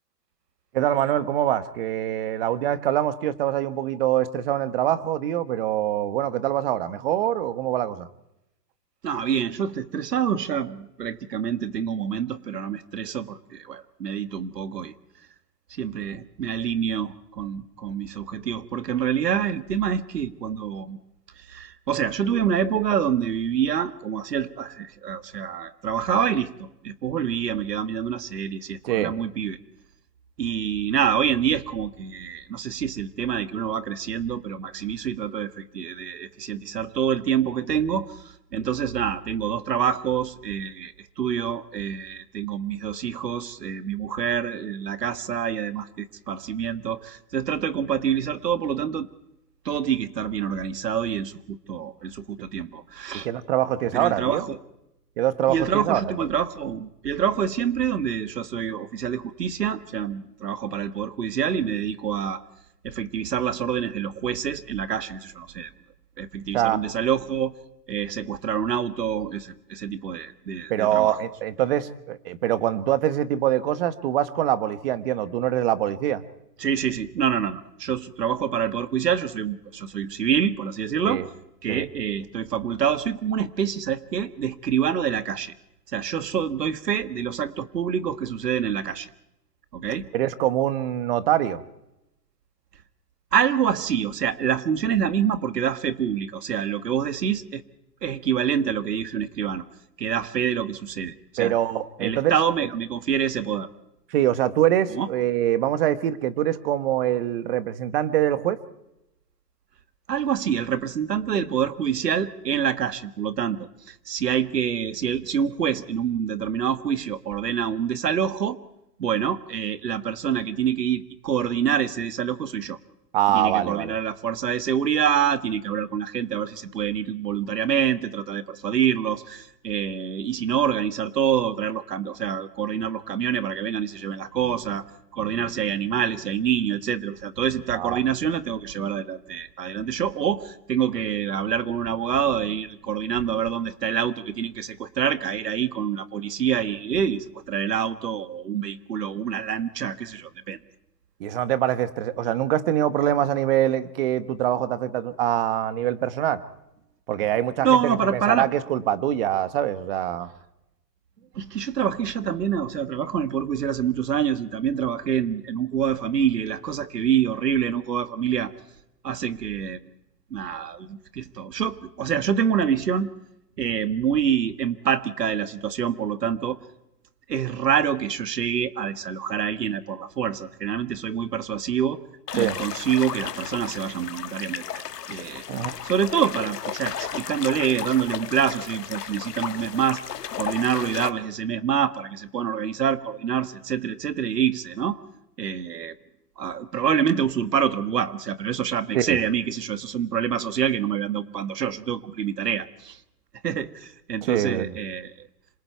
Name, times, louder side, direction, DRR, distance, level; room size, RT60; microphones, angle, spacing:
voice 1, 0.7-8.1 28.8-29.1 53.1-54.4 55.2-56.3 66.5-66.8 70.7-76.2 81.0-81.3 81.7-81.8 90.1-91.6 101.4-102.3 104.1-108.6 123.1-123.9 137.7-138.0 151.2-156.4 157.1-160.3 182.4-182.6 185.5-185.8 198.9-199.2 204.2-204.7, right 12 dB, 35° right, 14 dB, 1.3 m, -24 dB
voice 2, 9.0-14.9 15.7-21.0 21.4-29.6 30.4-49.1 49.7-53.3 53.9-54.6 55.5-62.4 62.8-65.7 66.2-67.5 67.9-71.2 76.6-81.2 81.6-85.5 85.9-89.1 89.7-90.1 93.3-97.6 98.0-99.6 100.0-101.6 102.0-103.7 104.9-105.1 110.1-118.6 119.0-122.8 123.3-134.8 135.1-150.6 157.6-158.5 161.4-168.5 169.0-169.9 170.3-173.1 173.6-176.6 177.3-182.0 182.3-184.8 185.1-185.4 185.8-190.0 190.4-195.0 195.4-196.0 196.4-203.0 203.4-205.3, right 8 dB, 80° right, 12 dB, 1.8 m, -26 dB
sound 1, 182.3-191.1, left 9 dB, 75° left, 1.7 m, -34 dB
26.5 x 26.5 x 4.7 m, 0.84 s
hypercardioid pair, 150°, 48 cm